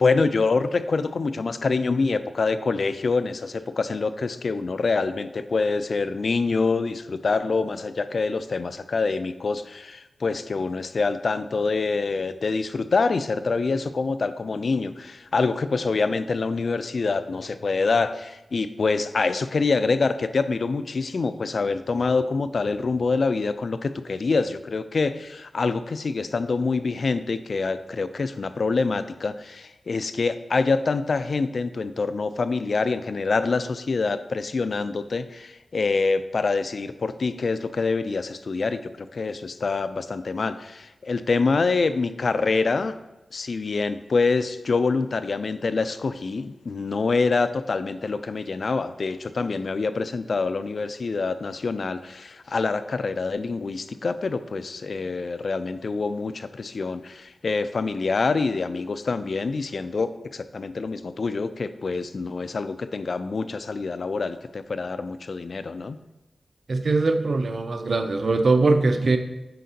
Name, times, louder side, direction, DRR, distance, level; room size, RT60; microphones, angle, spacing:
voice 1, 0.0-42.9 43.3-66.0, left 4 dB, 65° left, 12 dB, 0.3 m, -26 dB
voice 2, 66.7-69.2, right 3 dB, 65° right, 8 dB, 0.5 m, -21 dB
7.6 x 5.1 x 2.8 m, 1.0 s
cardioid pair, 55°, 0 cm